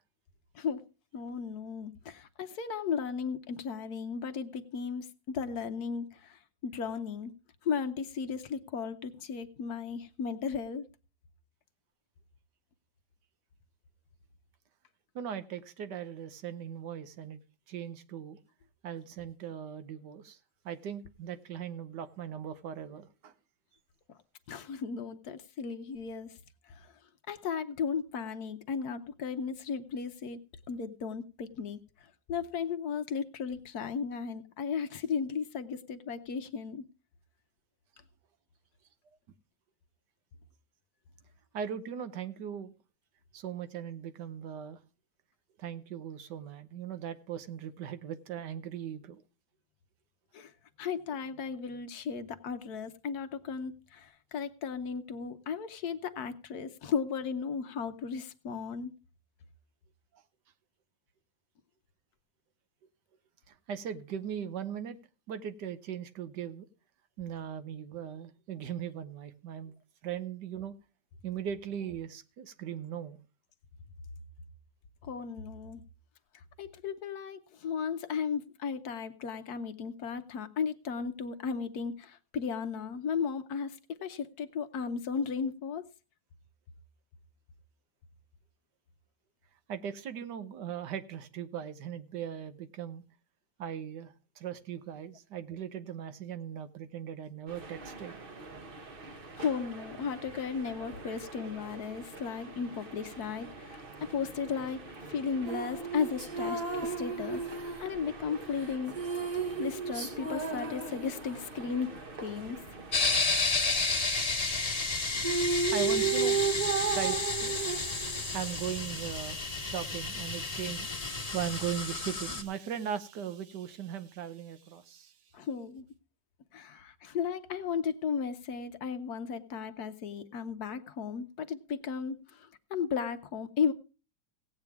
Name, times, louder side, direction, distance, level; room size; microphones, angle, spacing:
voice 1, 0.5-0.9 1.1-7.3 7.6-10.9 24.5-26.4 26.7-26.9 27.3-30.4 30.7-36.8 50.3-50.5 50.8-58.9 75.0-75.8 76.6-85.9 99.4-107.4 107.8-108.9 109.6-112.6 125.3-125.9 126.5-133.7, left 6 dB, 65° left, 1.2 m, -35 dB
voice 2, 15.1-17.4 17.7-18.4 18.8-20.4 20.6-23.3 41.5-42.7 43.3-44.8 45.6-49.2 60.1-60.2 63.5-65.0 65.3-66.7 67.2-69.7 70.0-70.8 71.2-73.2 89.7-93.0 93.6-98.1 115.7-116.5 116.9-125.2, right 9 dB, 75° right, 1.5 m, -39 dB
sound 1, 97.5-113.2, right 2 dB, 35° right, 1.1 m, -46 dB
sound 2, 105.4-111.6 114.9-115.0 115.2-118.4, right 5 dB, 55° right, 2.5 m, -33 dB
sound 3, 112.9-122.4, left 3 dB, 25° left, 1.2 m, -32 dB
17.0 x 8.7 x 3.5 m
omnidirectional pair, 1.9 m